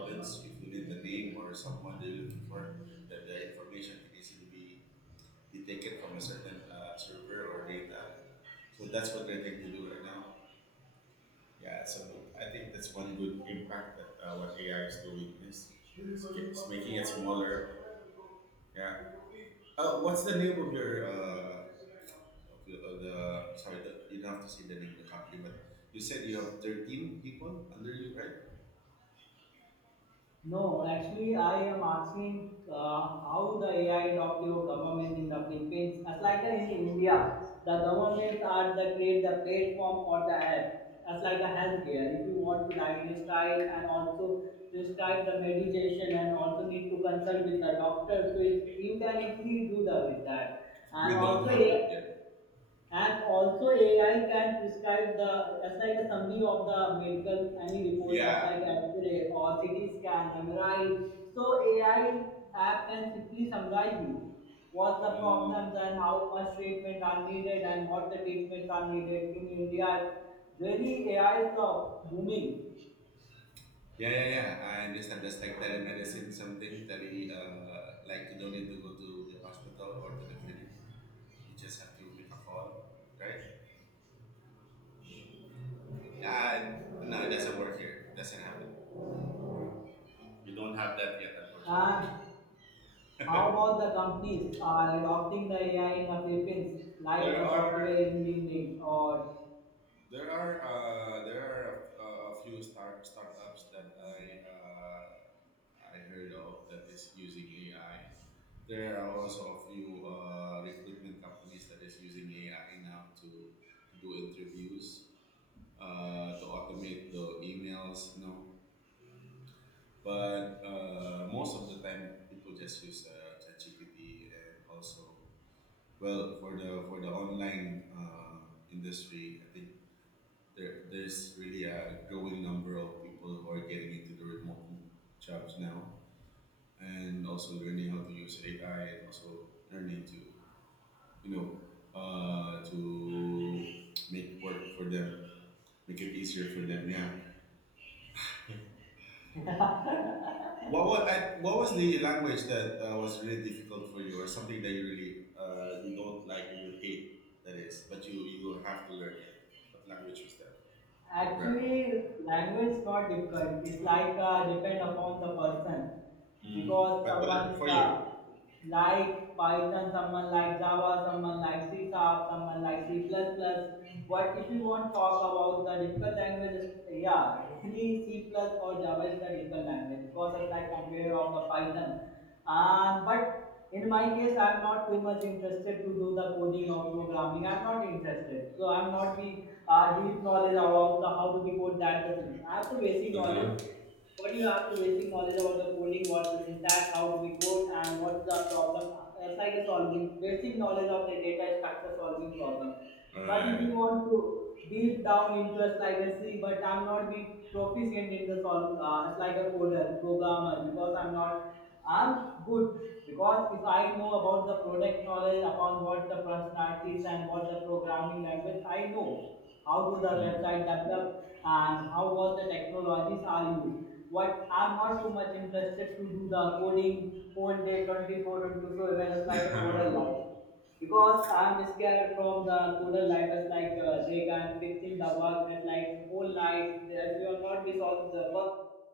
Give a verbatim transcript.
It's if you leave a name or someone they're looking for, that the information can easily be, be taken from a certain uh, server or data. So that's what they're trying to do right now. Yeah, so I think that's one good impact that uh, what A I is doing is it's making it smaller. Yeah. Uh, what's the name of your uh, of the, of the sorry, the, you don't have to say the name of the company, but you said you have thirteen people under you, right? No, actually, I am asking uh, how the A I talk to your government in the Philippines. As like in India, the government are the create the platform or the app as like a healthcare. If you want to diagnose and also prescribe the medication and also need to consult with the doctor, so it, you can easily do the with that. And We don't also have A I that yet. and also A I can prescribe the as like a summary of the medical any reports as like Yeah. X-ray or C T scan, M R I. So A I app can simply summarize you what the problems Mm, and how much treatment are needed and what the treatments are needed in India. Really, A I is the booming. yeah, yeah, yeah. I understand. That's like telemedicine, something tele, uh, like you don't need to go to the hospital or to the clinic. You just have to make a call, right? Yeah, no, it doesn't work here. It doesn't happen. We don't have that yet, unfortunately. And how about the companies are adopting the A I in the Philippines, like There the software are engineering or there are uh, there are a, a few start startups that I uh, I heard of that is using A I. There are also a few uh, recruitment companies that is using A I now to, to do interviews, uh, to automate the emails, you know. But uh, most of the time, people just use uh, ChatGPT and also, well, for the for the online uh, industry, I think there there's really a growing number of people who are getting into the remote jobs now, and also learning how to use A I and also learning to you know uh, to make work for them, make it easier for them. Yeah. What what I, what was the language that uh, was really difficult for you, or something that you really uh, you don't like or you hate? That is, but you you have to learn it. What language was that? Programming. actually language is not difficult. It's like uh, depend upon the person because Mm. But but someone's for uh, you, like Python, someone like Java, someone like C Sharp, someone like C plus plus. What if you want to talk about the difficult languages? Yeah, really C plus or Java is the difficult language because it's like compare of the Python. And but in my case, I'm not too much interested to do the coding or programming. I'm not interested, so I'm not the uh, deep knowledge about the how to decode that the things. I have the basic uh knowledge huh. what you have to basic knowledge about the coding, what's the syntax, how to be code, and what's the problem. It's like a solving basic knowledge of the data structure solving problem. All But if you right. want to deep down into a like a C, but I'm not be proficient in the solve. Uh, it's like a coder, programmer, because I'm not. I'm good because if I know about the product knowledge upon what the functionalities and what the programming language, I know how to the Mm. website develop and how what the technologies are used. What I'm not too much interested to do the coding whole day twenty-four into seven as like a coder life because I'm scared from the coder life as like uh, they can fixing the bug as like whole night as you will not be solving the bug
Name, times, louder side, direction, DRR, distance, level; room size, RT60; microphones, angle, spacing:
voice 1, 0.0-4.8 5.5-10.6 11.6-18.3 18.7-19.5 19.8-22.2 22.7-25.5 25.9-28.3 31.0-31.1 32.9-33.0 33.8-33.9 38.2-38.3 45.2-45.3 51.0-52.0 56.3-56.4 57.1-57.7 58.1-58.8 65.1-65.6 66.8-66.9 73.3-73.4 73.9-81.1 81.4-82.7 83.2-83.8 85.0-92.1 92.6-93.4 94.5-94.6 97.2-98.0 100.1-105.2 105.8-108.0 108.7-113.8 114.0-115.0 115.8-118.4 119.0-119.5 120.0-122.1 122.4-123.3 123.6-125.1 126.0-129.7 130.6-134.8 135.3-135.8 136.8-139.4 139.7-140.3 141.2-141.5 141.9-145.4 145.9-147.3 147.8-149.6 150.6-157.0 157.4-160.5 161.2-161.5 163.8-164.0 164.3-165.6 166.4-166.8 167.0-167.9 168.5-168.6 171.4-171.5 172.6-173.5 173.8-174.0 175.9-176.0 179.1-179.4 180.3-180.5 186.6-186.7 193.1-193.5 194.3-194.8 195.9-196.0 199.2-199.3 199.6-199.7 200.7-200.8 202.3-202.5 202.8-203.7 204.6-204.7 207.5-207.6 211.2-211.3 218.0-218.1 219.0-219.1 220.1-220.4 229.3-230.1, right 2 dB, 35° right, 1 dB, 0.6 m, -40 dB
voice 2, 30.4-37.3 37.6-40.7 41.0-44.3 44.7-50.5 50.9-51.8 52.9-61.0 61.3-62.2 62.5-64.2 64.7-70.0 70.5-72.6 91.6-92.1 93.3-96.7 97.0-99.2 149.3-150.7 161.1-165.8 166.5-167.9 168.6-173.6 174.1-181.9 182.5-183.3 183.7-189.4 189.7-193.5 194.2-202.7 203.2-204.3 204.6-207.3 207.5-211.3 211.8-212.7 213.1-219.2 219.7-221.1 221.4-223.7 224.1-227.1 227.3-230.1 230.8-238.4, equal, 25° left, -3 dB, 0.9 m, -31 dB
sound 1, 192.6-198.9, right 7 dB, 90° right, 0.5 m, -40 dB
4.3 x 2.8 x 3.0 m, 1.1 s
head